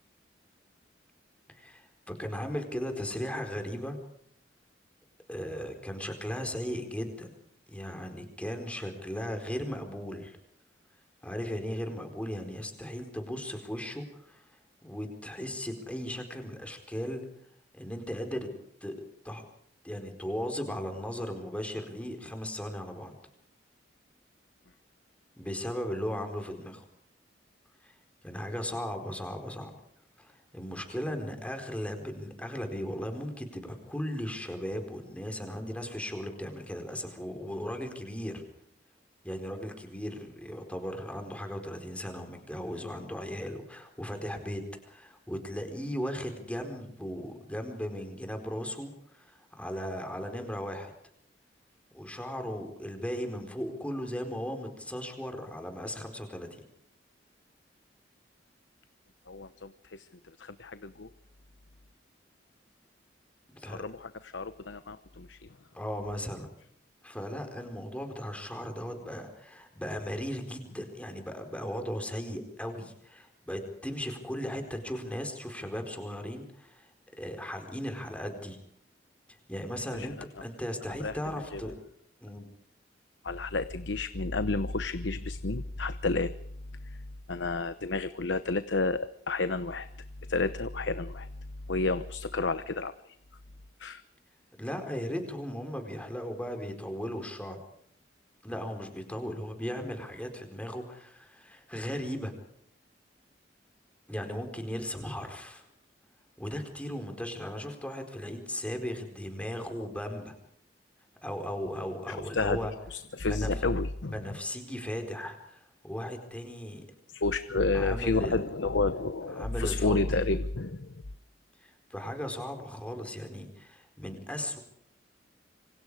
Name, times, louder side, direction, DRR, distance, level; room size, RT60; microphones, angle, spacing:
voice 1, 1.5-4.0 5.3-7.3 7.7-10.4 11.2-14.5 14.8-17.2 17.7-18.5 18.8-18.9 19.2-19.4 19.8-23.1 25.4-26.8 27.8-27.9 28.2-29.7 30.2-38.4 39.2-50.9 51.9-56.6 63.5-63.9 65.7-66.5 67.0-76.9 77.2-78.6 79.5-80.1 80.4-81.7 82.2-82.5 94.5-97.6 98.4-102.3 104.1-105.7 106.4-110.4 111.2-112.7 113.2-113.6 114.1-116.8 117.7-118.4 119.3-120.3 121.6-124.6, equal, 10° left, 5 dB, 4.4 m, -37 dB
voice 2, 59.3-59.7 60.4-61.1 63.7-65.4 79.9-80.1 81.0-81.1 81.5-81.6 83.2-86.3 87.3-89.9 90.3-91.3 91.7-92.9 93.8-94.0 112.1-112.6 112.9-114.1 117.1-120.9, left 3 dB, 85° left, 12 dB, 1.0 m, -30 dB
27.0 x 25.5 x 4.9 m, 0.69 s
head